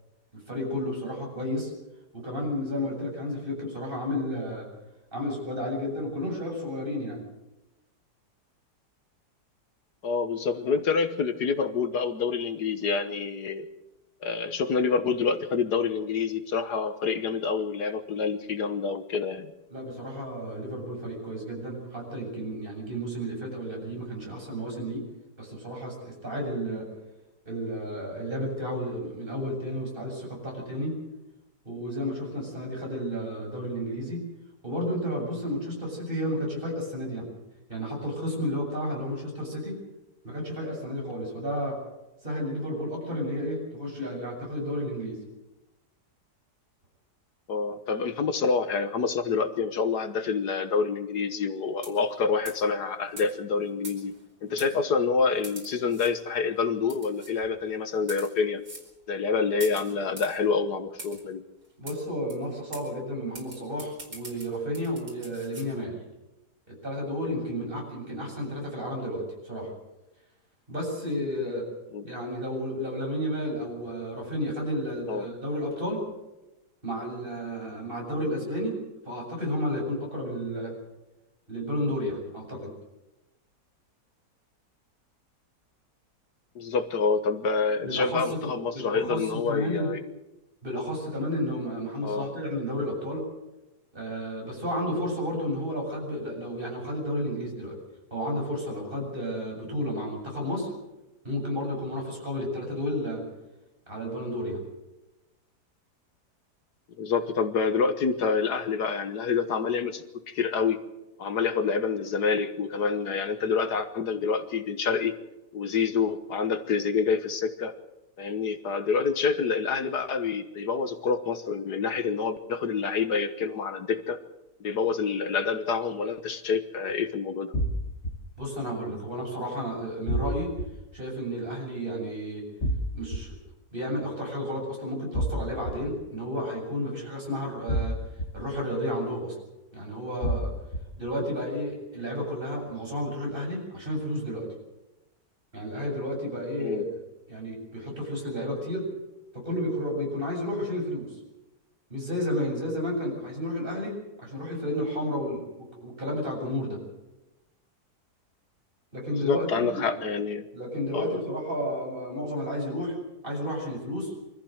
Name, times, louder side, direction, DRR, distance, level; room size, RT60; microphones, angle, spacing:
voice 1, 0.3-1.7 2.1-4.7 5.1-7.2 19.7-25.1 25.4-26.9 27.4-31.0 31.6-34.3 34.6-37.3 37.7-39.8 40.2-41.8 42.2-45.2 61.8-65.9 66.7-69.7 70.7-71.7 72.0-76.0 76.8-78.8 79.0-80.7 81.5-82.7 87.8-89.9 90.6-93.3 93.9-97.7 98.1-100.7 101.2-103.2 103.9-104.6 128.4-130.5 130.9-132.4 132.9-133.4 133.7-138.0 138.3-139.4 139.7-140.5 141.0-144.5 145.5-146.8 147.3-148.9 149.3-151.2 151.9-156.8 158.9-160.0 160.5-163.0 163.2-164.1, equal, 30° right, -1 dB, 8.0 m, -32 dB
voice 2, 10.0-13.6 14.2-19.5 47.5-54.1 54.4-58.7 59.1-61.4 71.9-72.1 75.1-75.3 86.5-90.0 92.0-92.3 107.0-110.8 111.2-115.1 115.5-117.7 118.2-124.2 124.6-127.5 146.6-146.8 159.2-160.4 160.9-161.1, left 5 dB, 75° left, 9 dB, 1.8 m, -27 dB
sound 1, 51.7-52.1 52.4-52.7 53.2-53.3 53.8-54.2 54.6-54.7 55.4-56.1 56.9-57.3 58.0-58.3 58.6-58.9 59.6-60.4 61.0-61.2 61.9-62.0 62.3-62.4 62.7-62.8 63.3-65.7, right 2 dB, 65° right, 5.5 m, -43 dB
sound 2, 127.5-128.1 130.1-130.7 132.6-133.2 135.1-135.7 137.7-138.3 140.2-140.8, right 1 dB, 40° left, 2.1 m, -27 dB
24.5 x 14.5 x 8.0 m, 0.98 s
omnidirectional pair, 1.8 m